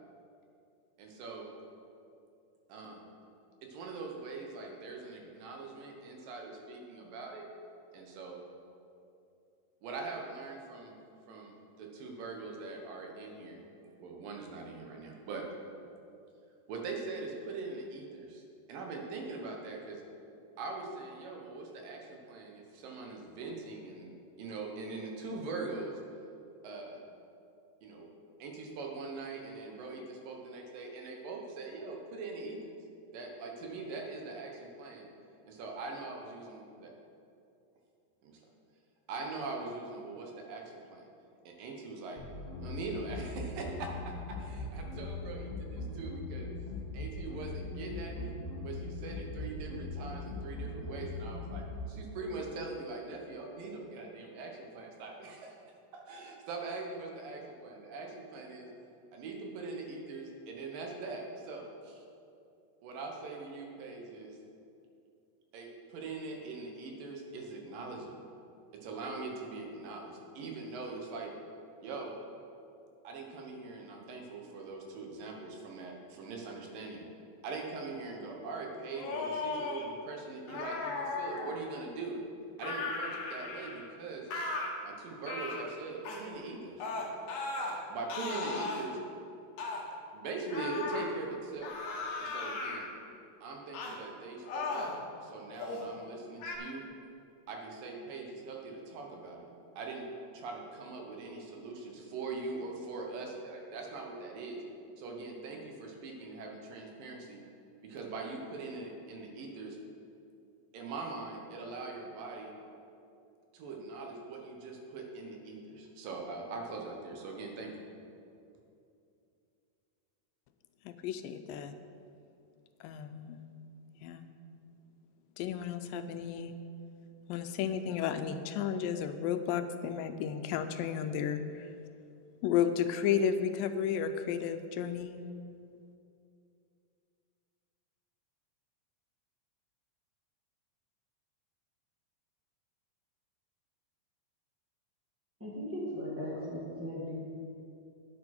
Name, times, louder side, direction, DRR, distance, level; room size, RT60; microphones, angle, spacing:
voice 1, 1.0-1.5 2.7-3.0 3.6-7.4 7.9-8.4 9.8-11.0 11.3-13.6 14.0-15.5 16.7-18.4 18.7-20.0 20.6-24.1 24.4-26.0 26.6-27.0 27.8-28.1 28.4-32.7 33.1-35.1 35.4-36.9 38.2-38.4 39.1-41.1 41.5-42.2 42.6-46.5 46.9-48.3 48.6-55.6 55.9-58.7 59.1-62.0 62.8-64.4 65.5-68.2 68.7-71.3 71.8-72.1 73.0-77.0 77.4-82.2 82.6-84.3 84.8-86.9 87.9-89.0 90.1-91.8 92.2-92.9 93.4-94.9 95.2-96.8 97.5-99.5 99.8-100.0 100.3-104.6 105.0-107.4 107.8-109.8 110.7-112.5 113.5-117.7, right 3 dB, 80° right, 1 dB, 2.9 m, -42 dB
sound 1, 42.2-51.8, left 2 dB, 35° left, 1.0 m, -40 dB
sound 2, 78.9-79.8 80.5-81.6 82.6-83.9 84.3-84.7 85.2-85.7 86.1-86.2 86.8-87.8 88.1-88.8 89.6-89.8 90.5-91.1 91.6-92.8 93.7-94.0 94.4-95.0 95.5-95.9 96.4-96.6, left 3 dB, 65° left, 2.4 m, -37 dB
voice 2, 120.9-121.8 122.8-123.5 124.0-124.3 125.4-126.6 127.3-131.7 132.4-135.2, left 8 dB, 90° left, 9 dB, 2.3 m, -33 dB
voice 3, 145.4-147.1, equal, 10° right, -6 dB, 0.7 m, -37 dB
9.6 x 9.5 x 4.3 m, 2.6 s
omnidirectional pair, 4.0 m